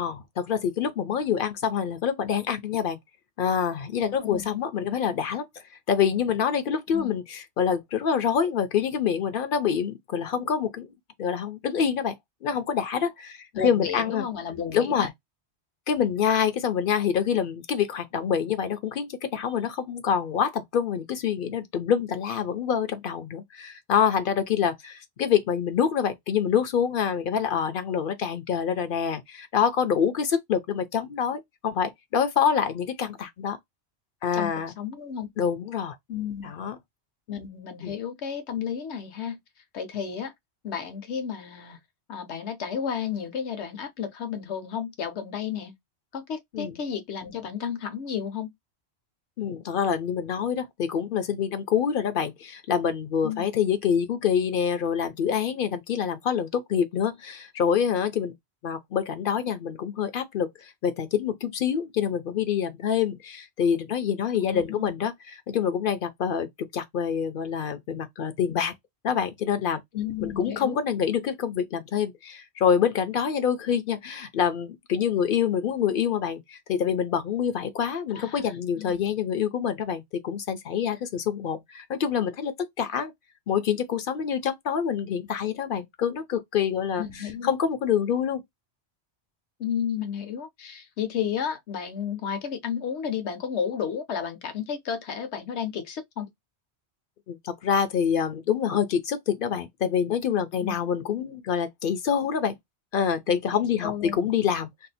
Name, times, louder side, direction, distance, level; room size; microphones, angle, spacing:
voice 1, 0.0-3.0 3.4-5.5 5.9-10.9 11.2-12.1 12.4-14.3 14.7-15.1 15.9-33.6 34.2-34.7 35.4-36.0 36.4-36.8 37.8-37.9 46.5-46.8 49.4-58.3 58.6-68.7 69.0-69.8 70.2-83.1 83.5-88.4 97.3-102.6 102.9-104.7, left 7 dB, 60° left, 0.7 m, -26 dB
voice 2, 13.5-15.1 34.3-35.3 36.1-36.5 37.3-39.4 39.7-40.3 40.6-41.8 42.1-45.7 46.1-48.5 53.2-53.5 64.4-64.9 69.9-70.8 78.1-79.1 87.0-87.6 89.6-96.3 100.6-100.8 103.5-104.2, left 7 dB, 80° left, 1.0 m, -32 dB
2.6 x 2.3 x 4.0 m
omnidirectional pair, 1.1 m